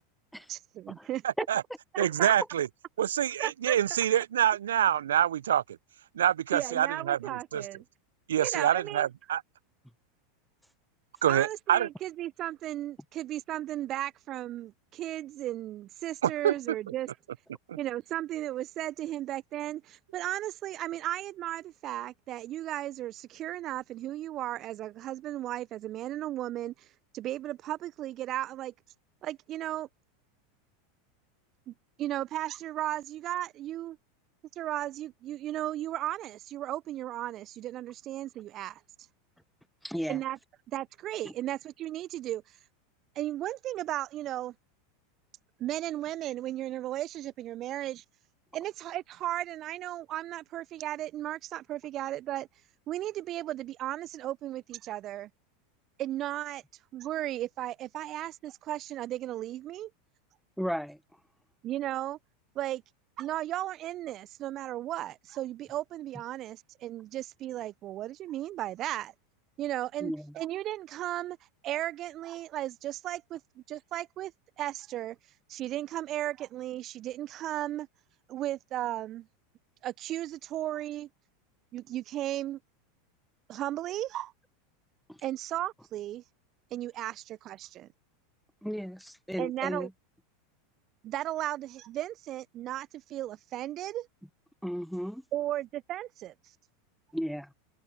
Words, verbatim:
Exactly. Well, see, uh, yeah, and see that now, now, now we talking now because yeah, see, I didn't have any sisters. Yeah, you see, know, I didn't I mean, have. I, go ahead. Honestly, it could be something. Could be something back from kids and sisters, or just you know something that was said to him back then. But honestly, I mean, I admire the fact that you guys are secure enough in who you are as a husband and wife, as a man and a woman, to be able to publicly get out, like, like you know. You know, Pastor Roz, you got, you, Sister Roz, you, you, you know, you were honest. You were open. You were honest. You didn't understand, so you asked. Yeah. And that's, that's great. And that's what you need to do. And one thing about, you know, men and women, when you're in a relationship and you're married, and it's, it's hard. And I know I'm not perfect at it and Mark's not perfect at it, but we need to be able to be honest and open with each other and not worry if I, if I ask this question, are they going to leave me? Right. You know, like, no, y'all are in this no matter what. So you be open, be honest, and just be like, well, what did you mean by that? You know, and, yeah. and you didn't come arrogantly, like, just like with, just like with Esther, she didn't come arrogantly. She didn't come with, um, accusatory. You, you came humbly and softly, and you asked your question. Yes. And, and that'll, and that allowed Vincent not to feel offended mm-hmm. or defensive. Yeah.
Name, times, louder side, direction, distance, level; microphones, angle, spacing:
voice 1, 0.5-1.2 1.9-2.3 3.4-3.8 6.5-7.8 8.4-9.1 11.3-17.1 17.8-26.7 27.1-28.7 29.2-29.9 31.7-34.0 34.6-38.8 40.1-40.4 40.7-42.4 43.2-44.5 45.6-48.0 48.5-52.5 52.9-55.3 56.0-56.6 56.9-59.9 61.6-62.2 62.5-62.8 63.2-69.1 69.6-71.4 71.6-74.3 74.6-75.2 75.5-77.9 78.3-79.3 79.8-81.1 81.7-82.6 83.5-84.3 85.2-86.2 86.7-87.9 89.4-89.9 91.0-94.1 95.3-96.3, right 13 dB, 40° right, 0.9 m, -35 dB
voice 2, 1.2-1.6 2.0-2.7 3.0-5.8 6.1-7.7 8.3-9.4 11.2-11.9 16.2-16.8 17.7-17.8, right 10 dB, 70° right, 0.7 m, -26 dB
voice 3, 39.8-40.2 41.2-41.3 60.6-61.0 70.0-70.3 85.1-85.2 88.6-89.9 94.6-95.2 97.1-97.5, equal, ahead, 1.2 m, -34 dB
figure-of-eight pair, 85°, 0 cm